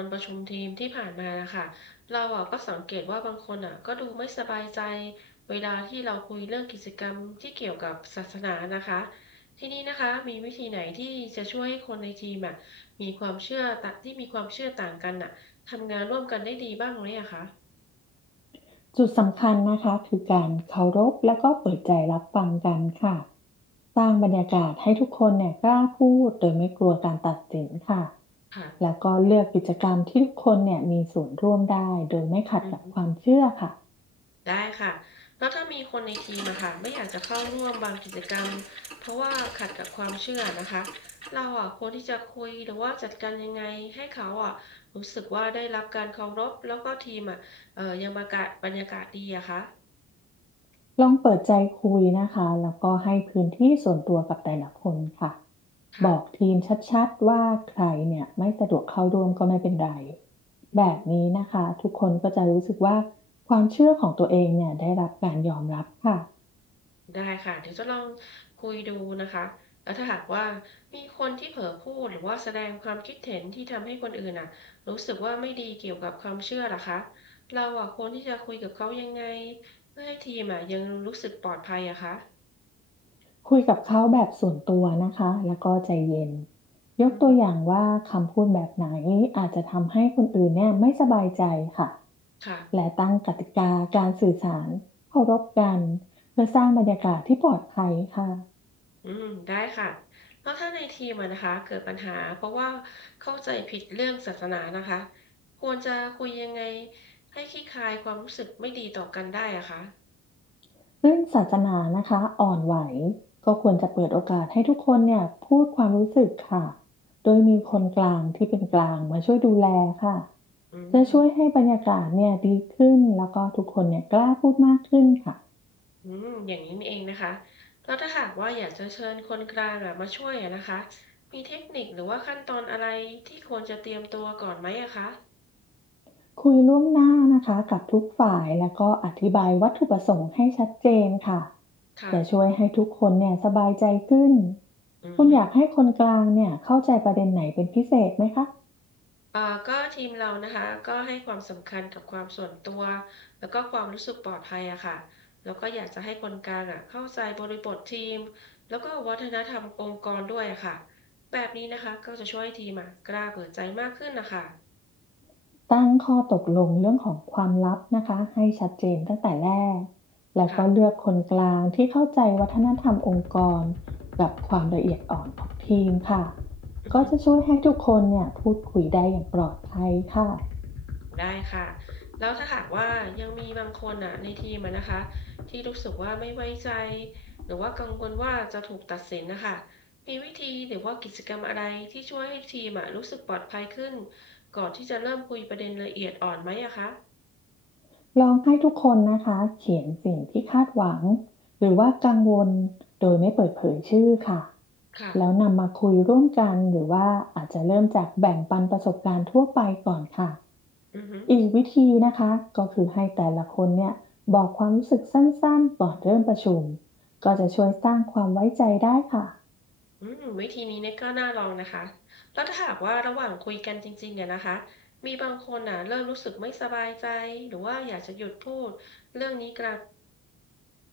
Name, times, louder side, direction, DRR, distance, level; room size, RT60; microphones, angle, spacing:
voice 1, 0.0-17.5 28.5-28.7 32.6-32.9 34.5-49.7 55.9-56.1 60.7-61.1 67.1-69.5 69.9-82.2 87.1-87.4 92.4-92.7 99.0-105.2 105.6-109.9 117.3-117.7 120.7-121.2 126.0-135.2 142.0-142.2 145.0-145.5 149.3-160.8 161.3-164.5 170.5-170.7 176.8-177.1 181.1-197.0 204.9-205.2 210.9-211.3 220.0-229.8, left 4 dB, 35° left, 6 dB, 2.5 m, -33 dB
voice 2, 18.9-23.2 24.0-28.1 28.8-32.6 33.0-33.7 51.0-55.3 56.0-60.1 60.7-63.0 63.5-66.2 83.4-86.4 87.0-92.0 92.7-94.8 95.1-96.0 96.4-98.4 111.0-113.1 113.4-116.7 117.2-120.3 120.9-125.3 136.4-141.5 142.1-144.6 145.2-148.5 165.7-169.9 170.3-173.7 174.2-176.3 176.9-180.4 198.2-201.2 201.6-202.7 203.0-204.5 205.1-210.4 211.3-213.9 214.3-216.8 217.2-219.3, left 3 dB, 15° left, 4 dB, 0.9 m, -21 dB
sound 1, 36.1-41.3, right 2 dB, 20° right, 2.8 m, -39 dB
sound 2, 172.4-188.4, left 5 dB, 60° left, 2.8 m, -37 dB
10.0 x 7.2 x 3.7 m, 0.36 s
cardioid pair, 90°, 30 cm